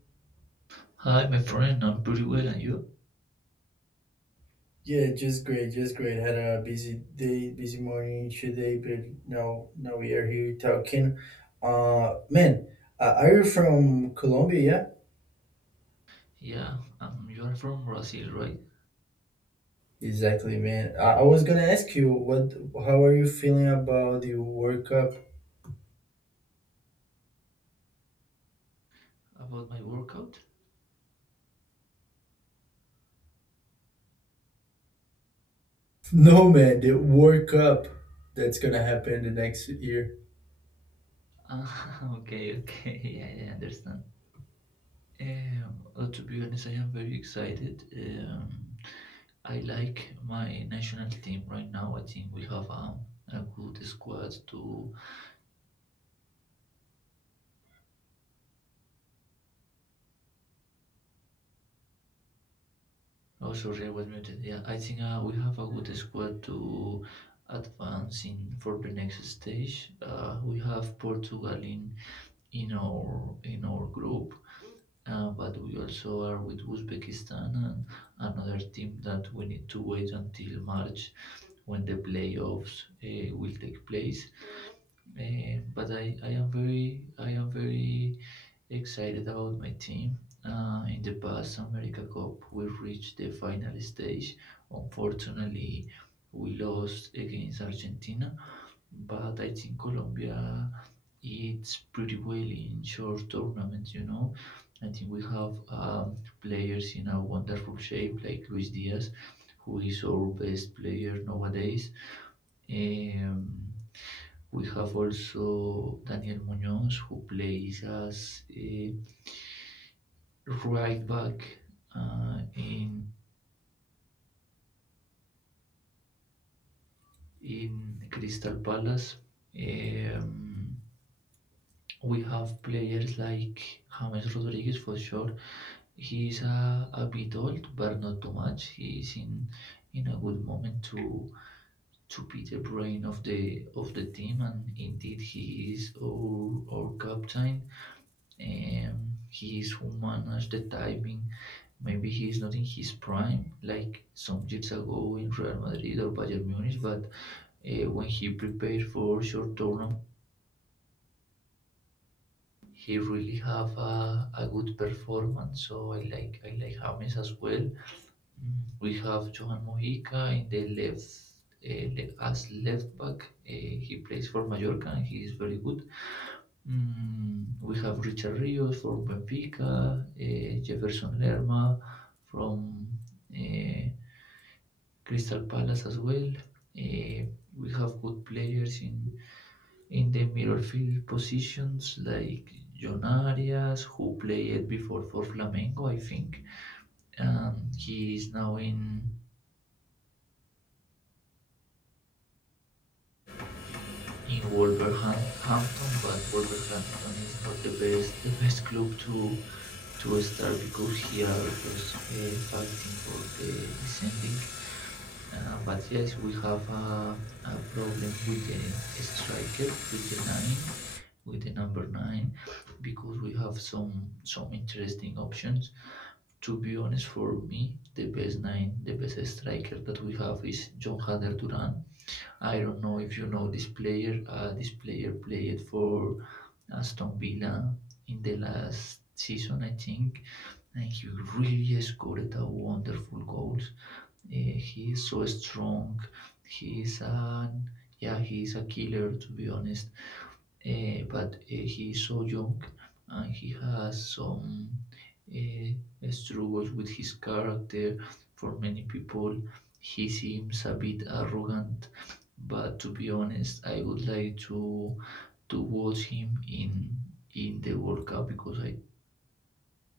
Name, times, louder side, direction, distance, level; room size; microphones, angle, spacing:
voice 1, 0.7-2.8 16.1-18.6 28.9-29.0 29.3-30.4 41.4-44.0 45.2-55.3 63.4-74.8 75.1-84.7 85.1-90.2 90.4-96.0 96.3-100.9 101.2-112.3 112.7-118.9 119.2-119.9 120.5-121.6 121.9-123.0 127.4-129.1 129.5-130.8 132.0-141.6 142.1-148.0 148.4-153.9 154.2-159.9 162.6-168.1 168.4-171.3 171.6-183.0 183.3-184.6 185.1-186.4 186.7-196.8 197.2-199.1 203.7-214.9 215.3-226.1 226.4-237.7 238.1-247.6 248.0-250.3 250.6-268.7, right 1 dB, 65° right, 0.7 m, -34 dB
voice 2, 4.9-11.4 11.6-12.6 13.0-14.9 20.0-25.1 36.1-37.9 38.3-40.1, right 1 dB, 30° right, 0.9 m, -23 dB
sound 1, 203.3-221.0, left 3 dB, 50° left, 0.7 m, -40 dB
2.6 x 2.0 x 2.7 m
head